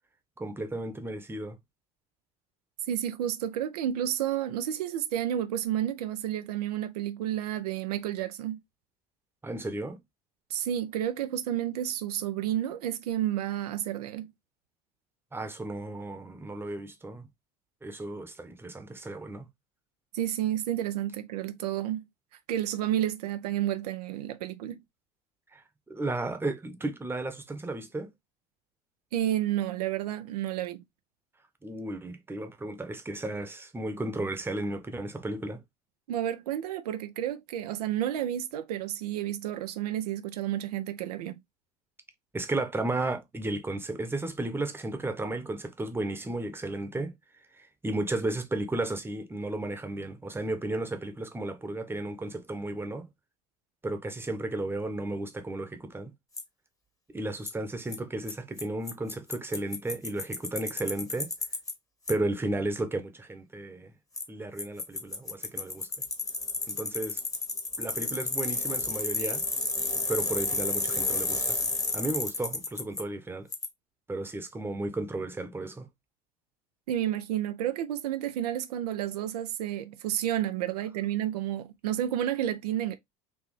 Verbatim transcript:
completamente merecido. Sí, sí, justo. Creo que incluso, no sé si es este año o el próximo año que va a salir también una película de Michael Jackson. Ah, ¿en serio? Sí, creo que justamente su sobrino es quien va a hacer de él. Ah, eso no, no lo había visto. Eso estaría interesante, estaría bueno. Sí, sí, está interesante, creo todo, que su familia está tan envuelta en la película. La, eh, ¿tú- la de la sustancia la viste? Eh, no, la verdad, no la vi. Uy, te iba a preguntar, es que esa es muy controversial en mi opinión, esa película. A ver, cuéntame, porque creo que, o sea, no la he visto, pero sí he visto resúmenes y he escuchado mucha gente que la vio. Es que la trama y el concepto, es de esas películas que siento que la trama y el concepto es buenísimo y excelente, y muchas veces películas así no lo manejan bien. O sea, en mi opinión, o sea, películas como La Purga tienen un concepto muy bueno, pero casi siempre que lo veo no me gusta cómo lo ejecutan. Y La Sustancia siento que es esa que tiene un concepto excelente y lo ejecutan excelente, pero el final es lo que a mucha gente le arruina la película o hace que no le guste. Entonces, la película es buenísima en su mayoría, pero por el final a mucha gente no le gusta. A mí me gustó, incluso con todo el final, pero sí es como muy controversial por eso. Sí, me imagino. Creo que justamente al final es cuando las dos se fusionan, ¿verdad? Y terminan como, no sé, como una gelatina.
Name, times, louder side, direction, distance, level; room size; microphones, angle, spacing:
voice 1, 0.4-1.6 9.4-10.0 15.3-17.3 17.8-19.5 25.5-25.6 25.9-28.1 31.6-35.6 42.3-47.1 47.5-53.1 53.8-56.1 57.1-61.3 62.1-63.9 64.3-65.9 66.7-67.2 67.8-69.4 70.1-71.6 71.9-73.5 74.1-75.9, right 2 dB, 10° right, 0.9 m, -34 dB
voice 2, 2.9-8.6 10.5-14.3 20.1-22.0 22.5-24.8 29.1-30.8 36.1-41.4 76.9-83.0, right 11 dB, 75° right, 0.5 m, -31 dB
Bicycle, 56.4-56.5 57.5-57.6 57.9-58.0 58.3-58.4 58.6-58.7 58.9-61.7 62.1-62.2 64.2-64.3 64.6-73.0 73.5-73.7, left 3 dB, 15° left, 1.2 m, -31 dB
4.3 x 2.7 x 3.1 m
hypercardioid pair, 70°, 20 cm